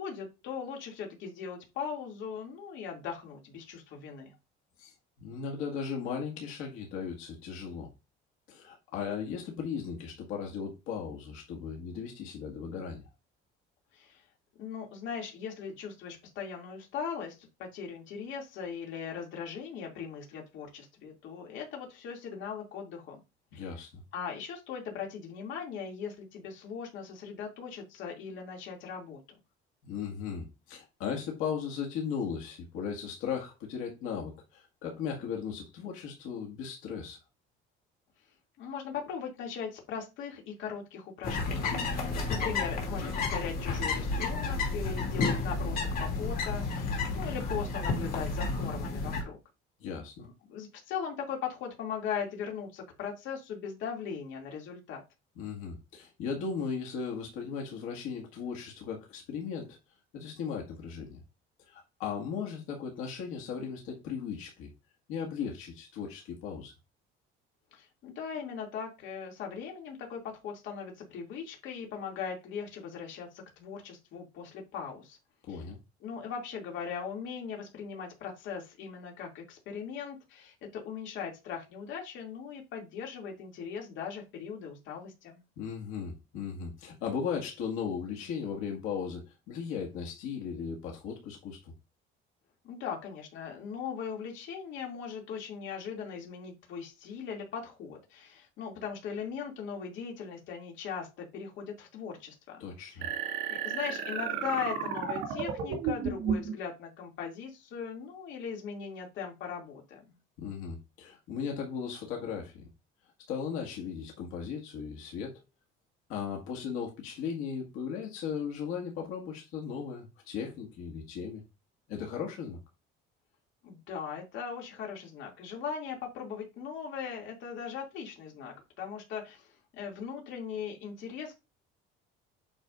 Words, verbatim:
ходит, то лучше все-таки сделать паузу, ну и отдохнуть без чувства вины. Иногда даже маленькие шаги даются тяжело. А есть ли признаки, что пора сделать паузу, чтобы не довести себя до выгорания? Ну, знаешь, если чувствуешь постоянную усталость, потерю интереса или раздражение при мысли о творчестве, то это вот все сигналы к отдыху. Ясно. А еще стоит обратить внимание, если тебе сложно сосредоточиться или начать работу. Мгм. А если пауза затянулась и появляется страх потерять навык, как мягко вернуться к творчеству без стресса? Можно попробовать начать с простых и коротких упражнений. Например, можно повторять чужой рисунок или делать набросок по фото, ну или просто наблюдать за формами вокруг. Ясно. В целом такой подход помогает вернуться к процессу без давления на результат. Мгм. Я думаю, если воспринимать возвращение к творчеству как эксперимент, это снимает напряжение. А может такое отношение со временем стать привычкой и облегчить творческие паузы? Да, именно так. э, Со временем такой подход становится привычкой и помогает легче возвращаться к творчеству после пауз. Понял. Ну и вообще говоря, умение воспринимать процесс именно как эксперимент, это уменьшает страх неудачи, ну и поддерживает интерес даже в периоды усталости. Мгм, мгм. А бывает, что новое увлечение во время паузы влияет на стиль или подход к искусству? Ну да, конечно, новое увлечение может очень неожиданно изменить твой стиль или подход. Ну, потому что элементы новой деятельности, они часто переходят в творчество. Точно. И знаешь, иногда это новая техника, другой взгляд на композицию, ну или изменение темпа работы. Мгм. У меня так было с фотографией. Стал иначе видеть композицию и свет. А после новых впечатлений появляется желание попробовать что-то новое в технике или теме. Это хороший знак? Да, это очень хороший знак. Желание попробовать новое– это даже отличный знак, потому что э, внутренний интерес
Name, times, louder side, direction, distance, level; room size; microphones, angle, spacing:
voice 1, 0.0-4.3 13.9-14.2 14.6-23.2 23.5-23.7 24.1-29.2 38.6-49.4 50.5-55.0 67.7-75.2 75.5-75.6 76.0-85.4 92.6-102.6 102.9-103.1 103.5-110.1 123.6-131.3, left 6 dB, 65° left, 2.5 m, -39 dB
voice 2, 4.8-7.9 8.5-13.0 23.5-24.0 29.8-37.2 49.8-50.3 55.4-59.8 60.1-61.2 61.7-64.7 65.1-66.7 75.4-75.8 85.6-91.7 102.6-103.1 110.4-112.7 113.3-115.4 116.1-121.4 121.9-122.6, left 6 dB, 90° left, 1.9 m, -37 dB
sound 1, 41.2-49.2, left 3 dB, 45° left, 2.7 m, -31 dB
sound 2, 103.0-106.5, right 6 dB, 90° right, 2.4 m, -33 dB
8.7 x 5.9 x 2.5 m
cardioid pair, 160°, 21 cm